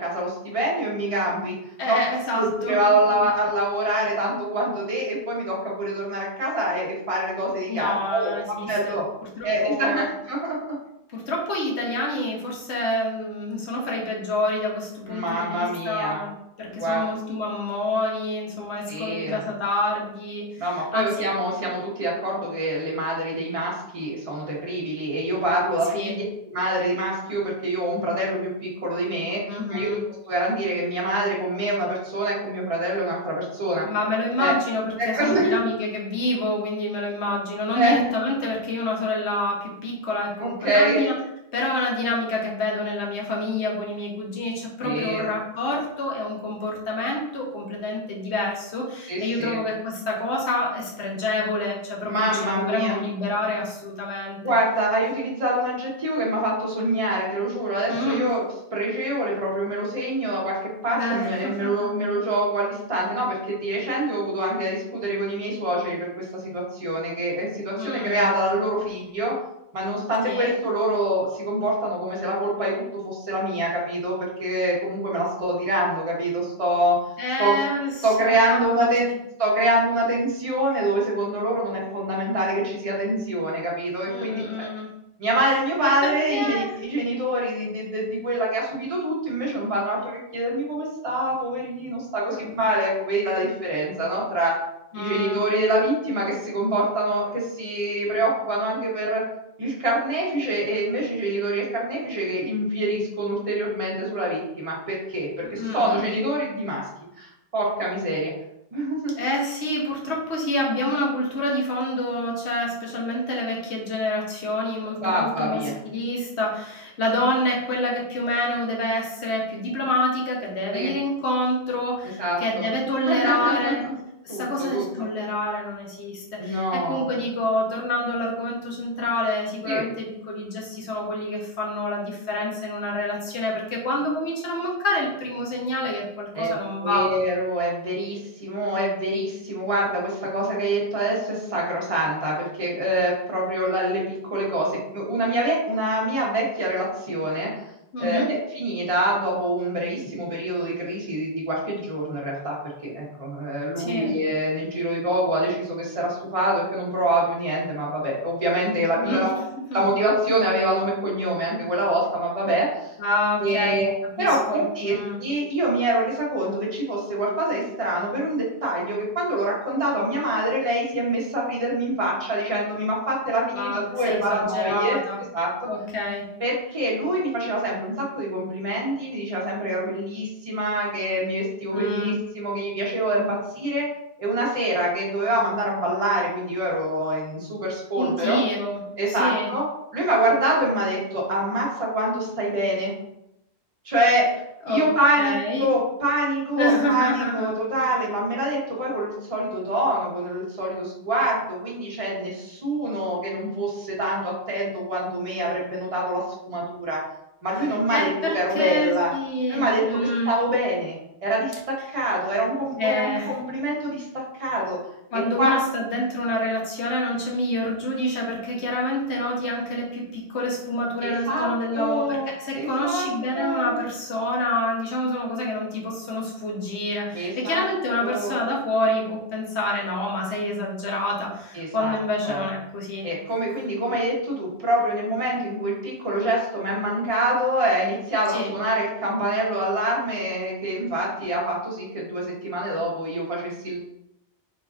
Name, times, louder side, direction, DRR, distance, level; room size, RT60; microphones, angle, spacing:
voice 1, 0.0-1.6 1.9-2.0 2.4-9.0 9.4-10.6 15.1-16.2 16.8-17.0 18.9-19.4 20.6-26.2 26.5-29.4 29.7-33.8 34.4-34.5 35.0-35.6 37.7-38.1 40.4-41.1 44.8-45.2 49.1-49.6 52.1-53.0 54.4-58.4 58.7-69.3 69.7-76.9 77.4-77.5 78.0-79.1 79.4-84.7 85.2-94.5 95.0-99.2 99.6-106.8 107.2-108.3 108.7-109.1 115.0-115.7 120.7-120.9 122.2-122.7 123.0-123.7 124.3-125.1 126.4-127.1 129.6-129.8 136.3-136.6 136.8-147.6 148.0-152.5 152.8-159.3 159.7-162.9 163.4-163.9 164.2-175.0 175.3-175.5 176.4-183.8 184.2-188.4 189.0-189.7 189.9-192.9 193.8-194.3 194.6-207.0 207.4-209.1 209.5-211.0 211.2-211.6 211.9-214.0 214.4-214.8 215.4-215.5 221.0-221.5 221.7-223.1 223.3-223.8 227.1-227.6 228.0-228.4 231.5-231.9 232.2-232.4 233.0-243.8, right 1 dB, 35° right, -3 dB, 0.9 m, -25 dB
voice 2, 1.8-2.8 7.7-9.0 9.4-10.1 11.1-16.3 16.6-20.6 20.9-21.1 25.9-26.2 29.5-30.0 33.8-41.1 41.5-54.4 57.9-58.3 60.9-61.7 67.7-68.3 70.3-70.5 77.2-77.9 78.2-78.9 84.1-84.9 86.0-86.7 92.3-92.5 94.9-95.4 105.4-106.1 109.2-123.8 124.2-137.1 147.9-148.3 153.8-154.2 159.0-159.3 159.7-159.8 163.0-163.8 164.2-165.2 173.5-175.2 175.7-176.3 181.7-182.1 188.0-188.8 189.1-189.5 194.7-194.8 195.2-195.7 196.6-197.9 207.9-210.3 212.8-213.3 215.1-233.1 238.3-238.6, left 1 dB, 80° left, -1 dB, 1.1 m, -27 dB
4.0 x 2.5 x 2.4 m, 0.83 s
omnidirectional pair, 1.1 m